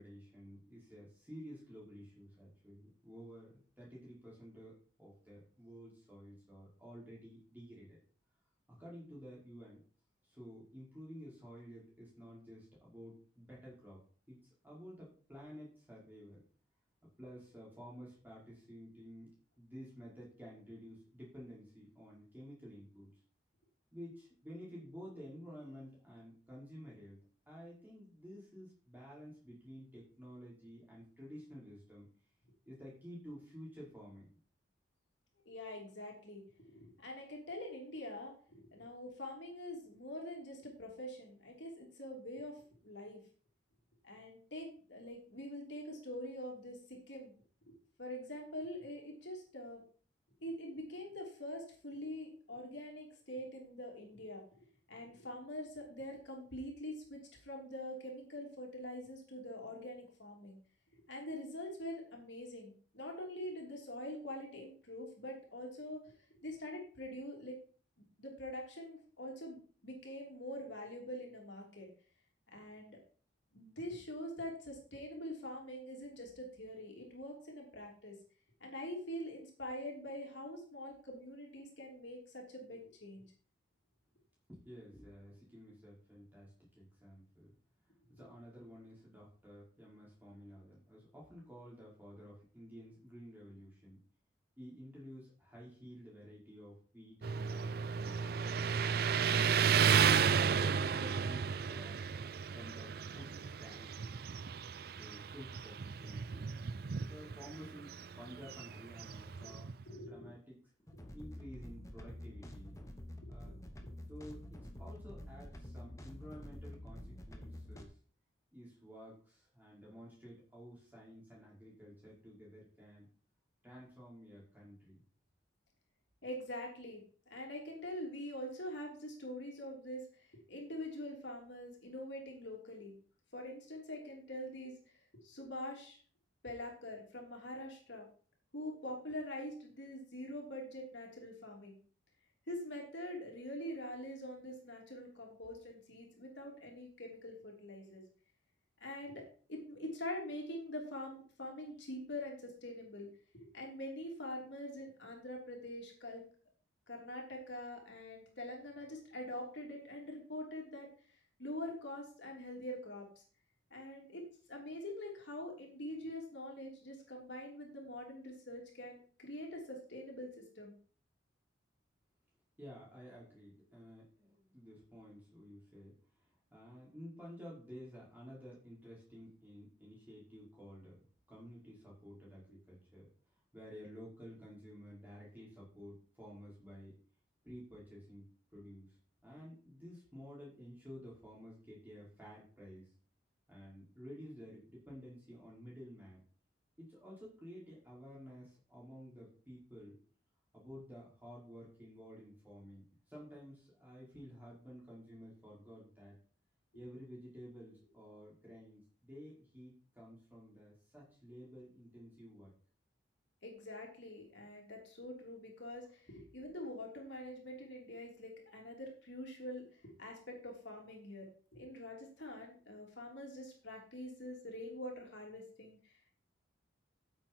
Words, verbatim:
Degradation is a serious global issue actually. Over thirty-three percent of the world's soils are already degraded. According to the U N, so improving a soil health is not just about better crop, it's about the planet survival. Uh, Plus, uh, farmers participating this method can reduce dependency on chemical inputs, which benefit both the environment and consumer health. I think this is balance between technology and traditional wisdom is the key to future farming. Yeah, exactly. And I can tell in India, now farming is more than just a profession. I guess it's a way of life. And take, like, we will take a story of this Sikkim. For example, it, it just uh, it, it became the first fully organic state in the India, and farmers uh, they are completely switched from the chemical fertilizers to the organic farming, and the results were amazing. Not only did the soil quality improve, but also they started produce like the production also became more valuable in the market. And this shows that sustainable farming isn't just a theory, it works in a practice. And I feel inspired by how small communities can make such a big change. Yes, uh, Sikkim is a fantastic example. The another one is doctor M S. Swaminathan, who is often called the father of Indian's Green Revolution. He introduced high yield variety of wheat from the food banks to food sufficiency. The farmers in Punjab and Haryana saw dramatic increase in productivity. Uh, so it also adds some environmental consequences. His works and demonstrate how science and agriculture together can transform a country. Exactly. And I can tell we also have the stories of these individual farmers innovating locally. For instance, I can tell these Subhash Pelakar from Maharashtra who popularized this zero budget natural farming. His method really rallies on this natural compost and seeds without any chemical fertilizers. And it, it started making the farm farming cheaper and sustainable, and many farmers in Andhra Pradesh, Kal- Karnataka and Telangana just adopted it and reported that lower costs and healthier crops. And it's amazing like how indigenous knowledge just combined with the modern research can create a sustainable system. Yeah, I agreed. Uh, these points you say. Uh, in Punjab, there is another interesting in initiative called uh, community supported agriculture, where a local consumer directly support farmers by pre-purchasing produce. And this model ensure the farmers get a fair price and reduce their dependency on middleman. It's also create awareness among the people about the hard work involved in farming. Sometimes I feel urban consumers forgot that every vegetables or grains they eat comes from the such labor intensive work. Exactly, and that's so true because even the water management in India is like another crucial aspect of farming here. In Rajasthan, uh, farmers just practice this rainwater harvesting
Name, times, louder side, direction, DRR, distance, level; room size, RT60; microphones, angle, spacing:
voice 1, 0.0-8.0 8.7-9.8 10.2-14.0 14.3-14.4 14.6-16.4 17.2-23.1 23.9-27.2 27.5-32.1 32.7-34.3 84.5-87.5 88.2-94.0 94.6-99.3 99.9-102.0 102.5-104.2 105.0-106.5 107.1-110.7 111.1-112.8 113.3-113.7 114.0-118.0 118.5-123.1 123.6-125.0 172.6-181.0 181.3-183.1 183.5-186.9 187.4-188.2 188.5-189.0 189.2-192.9 193.5-196.2 196.8-200.0 200.5-206.2 206.7-212.5, equal, 10° right, -5 dB, 5.5 m, -52 dB
voice 2, 35.4-36.4 36.7-43.2 44.0-47.3 47.6-49.8 50.4-54.4 54.9-60.6 61.1-66.0 66.4-67.6 68.0-71.9 72.5-73.0 73.5-78.1 78.6-83.3 106.9-107.0 109.4-109.5 109.8-110.3 126.2-127.0 127.3-132.9 133.3-136.0 136.4-138.1 138.5-141.8 142.5-148.0 148.8-149.2 149.5-153.1 153.3-156.2 156.9-163.2 163.7-170.8 213.4-226.1, left 1 dB, 65° left, 0 dB, 3.3 m, -45 dB
Motorcycle, 97.2-109.8, right 6 dB, 50° right, 0.4 m, -33 dB
sound 1, 110.8-117.8, left 1 dB, 15° left, 1.2 m, -48 dB
10.5 x 7.9 x 4.6 m, 0.42 s
head